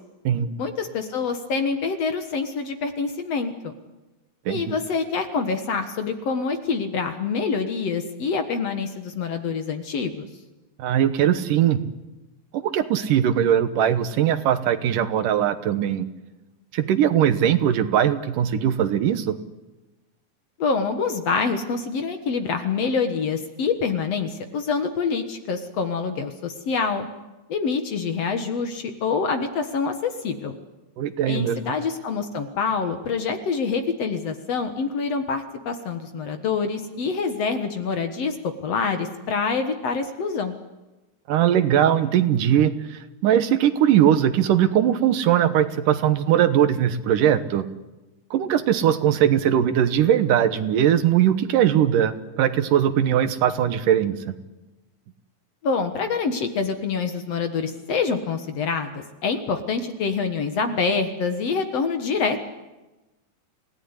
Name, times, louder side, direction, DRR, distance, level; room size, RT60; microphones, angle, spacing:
voice 1, 0.6-3.7 4.5-10.3 20.6-27.1 27.5-30.5 31.3-38.4 38.6-40.6 55.6-62.4, left 5 dB, 55° left, 7 dB, 2.2 m, -26 dB
voice 2, 4.5-4.8 10.8-11.8 12.5-16.1 16.7-19.4 31.0-31.6 41.3-47.7 48.3-54.3, right 10 dB, 75° right, 10 dB, 2.7 m, -20 dB
28.5 x 17.5 x 9.8 m, 1.1 s
omnidirectional pair, 4.0 m